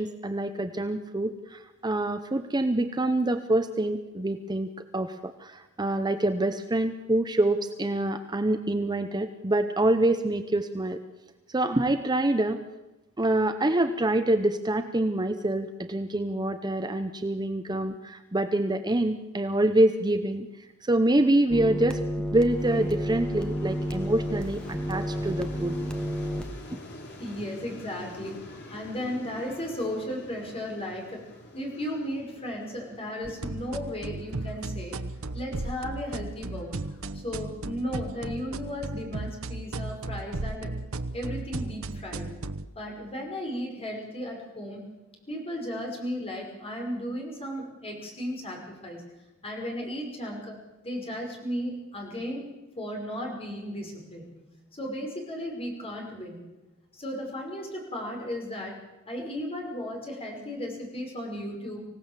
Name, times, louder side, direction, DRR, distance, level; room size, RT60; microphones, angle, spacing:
voice 1, 0.0-11.0 11.5-12.6 13.2-20.5 20.8-22.0 22.3-25.8 26.7-26.8, right 1 dB, 20° right, 8 dB, 0.8 m, -26 dB
sound 1, 21.5-26.5, equal, 5° left, 1.3 m, -31 dB
sound 2, 22.5-37.1, left 1 dB, 55° left, 3.5 m, -47 dB
voice 2, 27.2-28.4 28.7-31.2 31.5-35.0 35.3-36.8 37.1-40.7 41.1-42.4 42.7-44.8 45.3-49.0 49.4-50.5 50.8-52.4 52.8-54.4 54.7-56.5 56.9-58.8 59.1-61.9, equal, 30° left, 0 dB, 5.6 m, -35 dB
electronic beat, 33.2-42.6, right 2 dB, 75° right, 1.0 m, -35 dB
25.5 x 17.0 x 7.4 m, 1.1 s
head